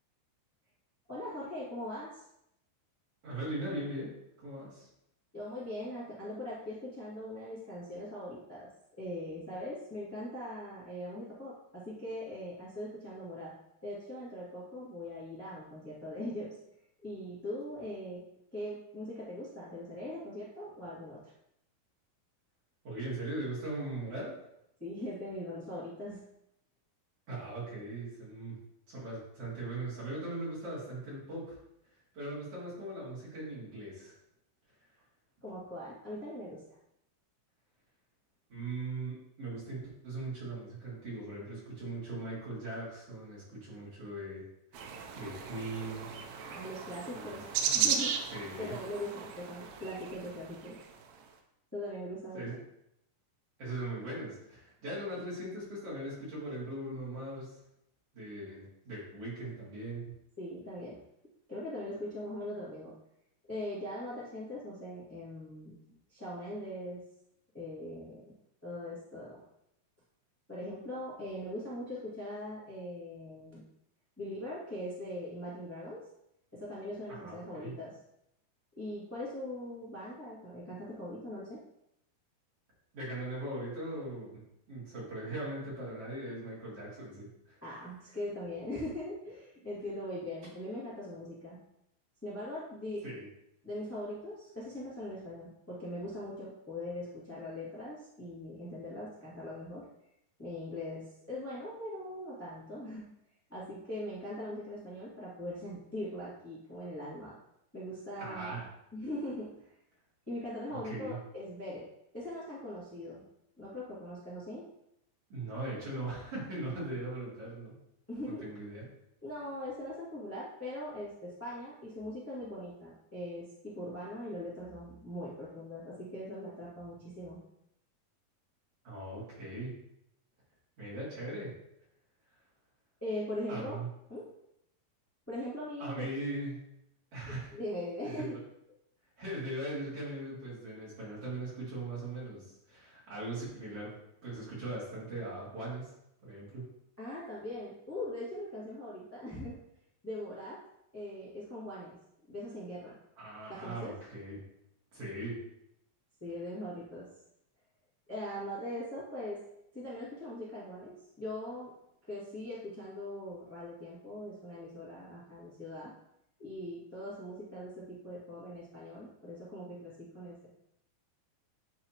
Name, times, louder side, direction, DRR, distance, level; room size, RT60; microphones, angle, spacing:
voice 1, 1.1-2.3 5.3-13.5 13.8-16.6 17.0-18.2 18.5-21.3 24.8-26.2 35.4-36.6 46.4-47.5 47.7-48.1 48.6-50.8 51.7-52.5 60.4-61.0 61.5-62.9 63.4-65.8 66.1-67.0 67.5-68.3 68.6-69.4 70.5-73.6 74.2-76.0 76.5-78.0 78.7-81.6 87.6-91.6 92.2-93.0 93.6-99.8 100.4-103.1 103.5-107.3 107.7-108.6 108.9-109.7 110.3-111.8 112.1-113.2 113.6-114.7 118.1-118.4 119.2-127.4 133.0-133.8 134.1-134.3 135.3-136.1 137.3-138.3 147.0-149.6 150.0-150.6 150.9-152.0 152.3-152.9 153.5-153.9 156.2-157.1 158.1-159.4 159.7-161.7 162.1-165.9 166.4-170.5, left 1 dB, 20° left, -8 dB, 0.4 m, -41 dB
voice 2, 3.2-4.1 4.4-4.9 22.8-24.3 27.3-28.5 28.9-31.6 32.1-34.1 38.5-44.4 45.1-46.1 47.1-47.9 48.3-48.7 52.3-52.5 53.6-57.6 58.1-60.1 77.1-77.7 82.9-84.4 84.7-87.6 93.0-93.3 108.2-108.6 110.7-111.2 115.3-117.8 118.2-118.9 128.8-129.7 130.8-131.5 133.5-133.9 135.8-136.6 137.1-137.5 138.0-138.3 139.2-144.0 144.2-145.9 146.2-146.6 153.2-154.4 154.9-155.4, right 2 dB, 45° right, -8 dB, 3.3 m, -40 dB
sound 1, 44.7-51.0, right 7 dB, 80° right, 2.2 m, -35 dB
9.4 x 4.1 x 2.9 m, 0.79 s
omnidirectional pair, 4.3 m